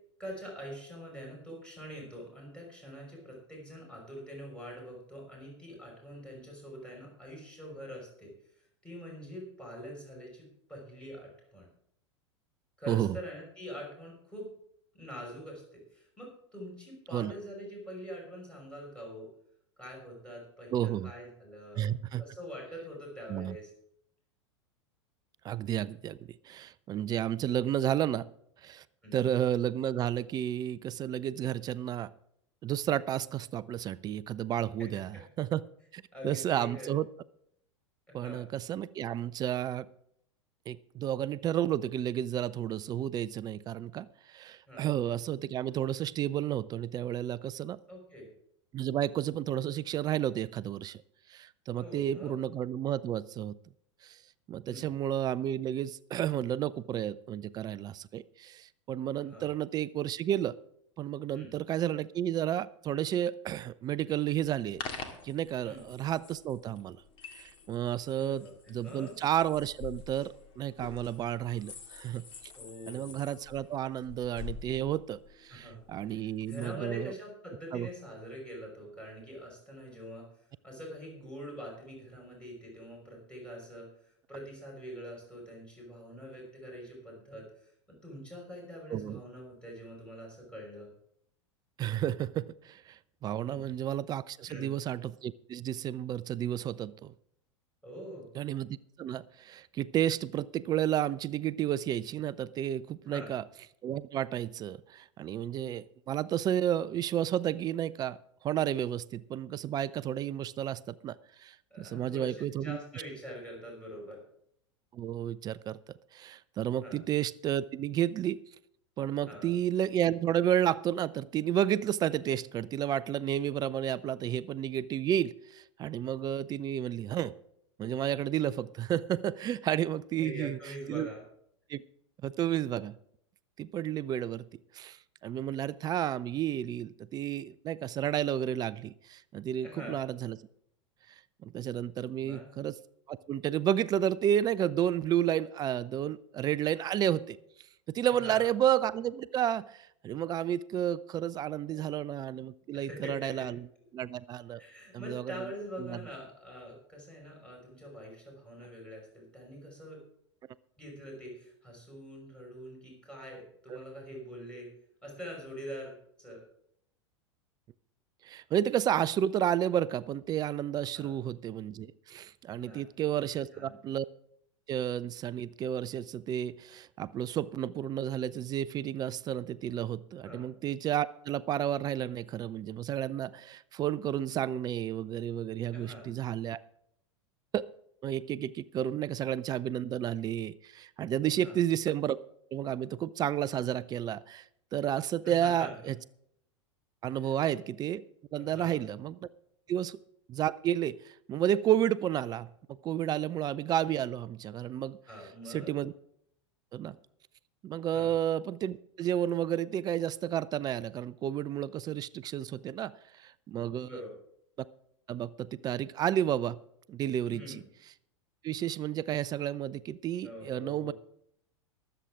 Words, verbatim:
प्रत्येकाच्या आयुष्यामध्ये आहे ना तो क्षण येतो आणि त्या क्षणाची प्रत्येक जण आतुरतेने वाट बघतो आणि ती आठवण त्यांच्यासोबत आहे ना आयुष्यभर असते. ती म्हणजे पालक झाल्याची पहिली आठवण. हो, खरंच हो. तर आहे ना ती आठवण खूप नाजूक असते. मग तुमची हो ना. पालक झाल्याची पहिली आठवण सांगाल का हो? काय होतात? हो, पहिलं हो. काय झालं? कसं वाटत होतं हां. त्यावेळेस? अगदी, अगदी, अगदी. म्हणजे आमचं लग्न झालं ना, तर हं, अ, लग्न झालं की कसं लगेच घरच्यांना दुसरा टास्क असतो आपल्यासाठी, एखादं बाळ होऊ द्या. तसं अगदी आमचं खरं. होतं. पण हां, कसं ना, की आमच्या एक दोघांनी ठरवलं होतं, की लगेच जरा थोडंसं होऊ द्यायचं नाही. कारण का हां. हो, असं होतं, की आम्ही थोडंसं स्टेबल नव्हतो आणि त्यावेळेला कसं ना, ओके. म्हणजे बायकोचं पण थोडंसं शिक्षण राहिलं होतं एखादं वर्ष. तर मग ते हो का? पूर्ण करणं महत्त्वाचं होतं. मग हं. त्याच्यामुळं आम्ही लगेच म्हटलं नको प्रयत्न म्हणजे करायला असं काही. पण मग हां. नंतर ते एक वर्ष गेलं. पण मग हं, नंतर काय झालं ना, की जरा थोडेसे मेडिकल हे झाले, की नाही का हं. राहतच नव्हतं आम्हाला. मग अरे असं बापरे! जवळ मग? चार वर्षानंतर नाही का आम्हाला बाळ राहिलं. आणि ओह! मग घरात सगळा तो आनंद आणि ते होतं. आणि मग घरामध्ये कशा अ, पद्धतीने साजरं केला तो? कारण की असतं ना जेव्हा असं काही गोड बातमी घरामध्ये येते, तेव्हा प्रत्येकाचं प्रतिसाद वेगळा असतो, त्यांची भावना व्यक्त करायची पद्धत. मग तुमच्या काय हो, त्यावेळेस हो. भावना होत्या जेव्हा तुम्हाला असं कळलं? भावना म्हणजे मला तो अक्षरशः दिवस आठवतो. एकतीस डिसेंबरचा दिवस होता तो. ओह! आणि मग ते कसं ना, की टेस्ट प्रत्येक वेळेला आमची निगेटिव्हच यायची ना, तर ते खूप नाही हां. का वाईट वाटायचं. आणि म्हणजे मला तसं अ, विश्वास होता, की नाही का होणार आहे व्यवस्थित. पण कसं बायका थोड्या इमोशनल असतात ना, तसं अ, माझी थोडेसे बायकोही थोडी जास्त विचार करतात. बरोबर. हो, विचार करतात. तर मग ती हां. टेस्ट अ, तिने घेतली. पण मग ती हां. ल यायला थोडा वेळ लागतो ना, तर तिने बघितलंच नाही त्या टेस्टकडे. तिला वाटलं नेहमीप्रमाणे आपलं आता हे पण निगेटिव्ह येईल आणि मग अ, तिने म्हणली, "हं." म्हणजे माझ्याकडे दिलं फक्त. आणि मग ती हे घ्या तुम्हीच तिचं बघा. एक "हो, तुम्हीच बघा." ती पडली बेडवरती आणि मी म्हणलं, "अरे थांब, येईल, येईल." तर ती नाही का असं रडायला वगैरे लागली. आणि तिने खूप हां. नाराज झालं. मग त्याच्यानंतर मी मग? खरंच पाच मिनिटांनी बघितलं तर ते नाही का दोन ब्लू लाईन अ, दोन रेड लाईन आले होते. तर तिला म्हटलं, "अरे हां. बघ आले बरं का." आणि मग आम्ही इतकं खरंच आनंदी झालो ना आणि मग तिला इतकं रडायला आलं, रडायला आलं. आम्ही मग दोघांनी त्यावेळेस बघा ना, अ, कसं आहे ना, अ, तुमच्या वाईफच्या भावना वेगळ्या असतील. त्यांनी कसं घेतलं ते? हसून, रडून की काय? तुम्हाला काही बोलले? असतं ना जोडीदारचं. म्हणजे ते कसं अश्रू तर आले बरं का, पण ते आनंदाश्रू हां, होते म्हणजे. आणि ते हां. इतके खूप वर्षाचं छान. आपलं पेशन्स आणि इतक्या वर्षाचं ते आपलं स्वप्न पूर्ण झाल्याचं जे फिलिंग असतं ना, ते तिला होतं. आणि हां. मग त्याच्या त्याला पारावार राहिला नाही खरं म्हणजे. मग सगळ्यांना फोन करून सांगणे वगैरे, वगैरे ह्या गोष्टी हां. झाल्या. मग एक, एक, एक, एक करून नाही का सगळ्यांचे अभिनंदन आले. आणि त्या दिवशी हां. एकतीस डिसेंबर होता, मग आम्ही तो खूप चांगला साजरा केला. तर असं त्या ह्याच अनुभव आहेत, की ते पहिल्यांदा हां. राहिलं. मग दिवस जात गेले. मग मध्ये कोविड पण आला. मग कोविड आल्यामुळं आम्ही गावी आलो आमच्या. कारण मग हां. मग? सिटीमध्ये होतो ना. मग हां. अ, पण ते जेवण वगैरे ते काही जास्त करता नाही आलं. कारण कोविडमुळं कसं रिस्ट्रिक्शन्स होते ना. मग अ, बरोबर. बघता, बघता ती तारीख आली बाबा डिलिव्हरीची. विशेष म्हणजे काय ह्या सगळ्यामध्ये, की ती अ, नऊ ओहो!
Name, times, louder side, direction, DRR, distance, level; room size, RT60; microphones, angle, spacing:
voice 1, 0.2-11.7 12.8-14.5 14.9-19.3 19.8-21.9 22.2-23.7 29.0-29.3 34.8-35.2 36.1-36.9 38.2-38.4 44.7-44.9 47.9-48.3 51.8-52.4 54.7-54.9 59.3-59.5 61.3-61.6 65.6-65.8 68.2-69.1 72.6-73.2 75.5-80.3 80.6-90.9 93.5-93.6 94.5-94.8 97.8-98.3 103.0-103.3 111.7-114.2 116.8-117.0 119.3-119.6 130.2-131.2 139.6-140.0 142.2-142.5 148.0-148.5 151.7-151.9 152.7-153.5 154.5-160.0 160.8-164.7 165.0-166.4 170.9-171.1 172.5-172.8 173.2-173.7 180.2-180.5 185.7-186.1 191.3-191.6 195.2-195.8 197.1-197.3 198.4-198.8 205.1-205.8 207.9-208.1 213.8-214.1 217.3-217.6 220.2-220.9, equal, 5° left, -2 dB, 5.6 m, -45 dB
voice 2, 12.9-13.2 17.1-17.3 20.7-21.1 21.8-22.2 23.3-23.6 25.4-28.3 28.6-28.8 29.1-32.1 32.6-35.6 35.9-37.1 38.1-39.9 40.7-47.8 48.7-51.0 51.3-53.6 54.0-54.2 54.5-60.6 61.0-64.8 65.2-67.0 67.3-72.5 72.9-77.1 77.7-77.9 88.9-89.2 91.8-97.1 98.4-103.4 103.8-112.8 114.9-118.4 119.0-127.3 127.8-131.1 131.7-131.8 132.2-133.0 133.6-134.5 134.7-135.0 135.2-140.4 141.4-142.8 143.1-147.4 147.9-153.7 153.9-154.6 154.9-155.5 155.8-156.0 163.7-163.8 168.2-174.1 174.7-186.6 187.5-187.6 188.0-192.2 192.5-194.5 194.7-195.9 197.0-198.0 198.3-199.2 199.7-200.0 200.3-202.5 202.8-205.0 205.5-205.9 206.7-207.0 207.6-213.9 215.1-216.6 216.9-217.6 218.4-220.9, right 11 dB, 25° right, 17 dB, 0.5 m, -31 dB
sound 1, 64.3-76.7, left 5 dB, 35° left, 2.0 m, -47 dB
23.5 x 7.9 x 3.7 m, 0.72 s
figure-of-eight pair, 90°, 16 cm